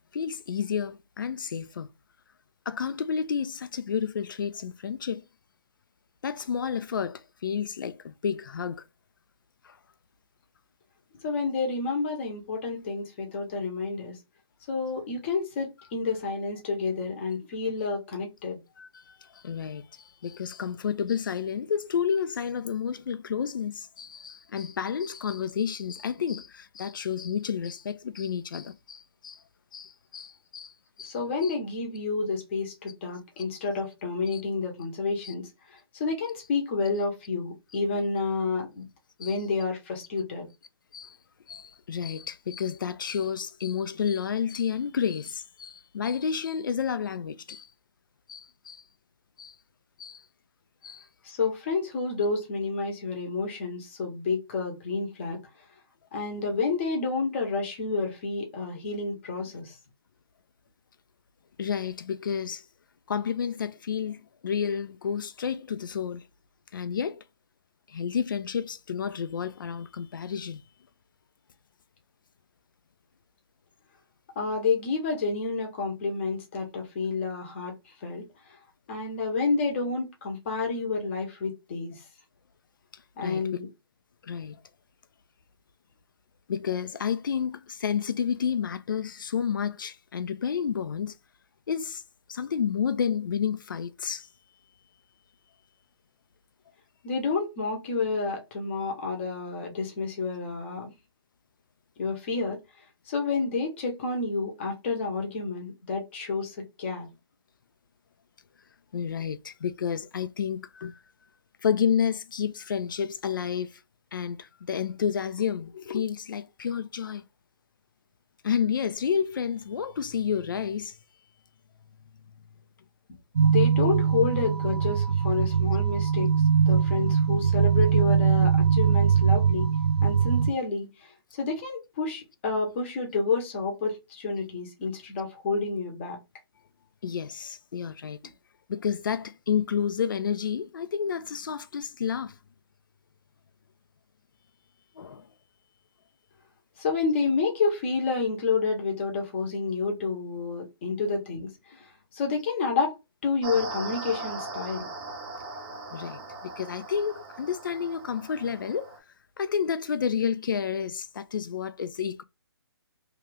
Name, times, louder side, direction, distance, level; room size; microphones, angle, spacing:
voice 1, 0.1-1.9 2.7-5.2 6.2-8.8 9.6-9.8 18.8-29.4 29.7-31.1 31.4-31.5 34.3-34.4 35.2-35.3 39.2-39.3 40.9-41.2 41.5-47.7 48.3-48.8 49.4-49.6 50.0-50.3 50.8-51.1 61.6-62.6 63.1-66.2 66.7-67.2 67.9-70.6 82.9-83.6 84.2-84.6 86.5-91.2 91.7-92.0 92.3-94.3 108.9-111.0 111.6-113.8 114.1-117.2 118.4-121.0 137.0-138.2 138.7-142.4 145.0-145.3 155.9-159.0 159.4-162.2, left 7 dB, 50° left, 0.4 m, -30 dB
voice 2, 11.2-14.2 14.7-18.6 31.0-38.9 39.2-40.5 51.2-55.4 56.1-59.8 74.4-77.8 78.0-78.6 78.9-82.0 83.2-83.7 97.0-100.9 102.0-102.6 103.1-107.1 123.4-126.3 126.6-129.7 130.0-136.2 146.8-151.9 152.1-152.9 153.2-154.9, left 4 dB, 30° left, 0.9 m, -29 dB
sound 1, 123.4-130.5, right 7 dB, 75° right, 0.4 m, -22 dB
sound 2, 153.4-159.0, right 2 dB, 15° right, 0.7 m, -39 dB
2.8 x 2.4 x 3.2 m
hypercardioid pair, 160°, 14 cm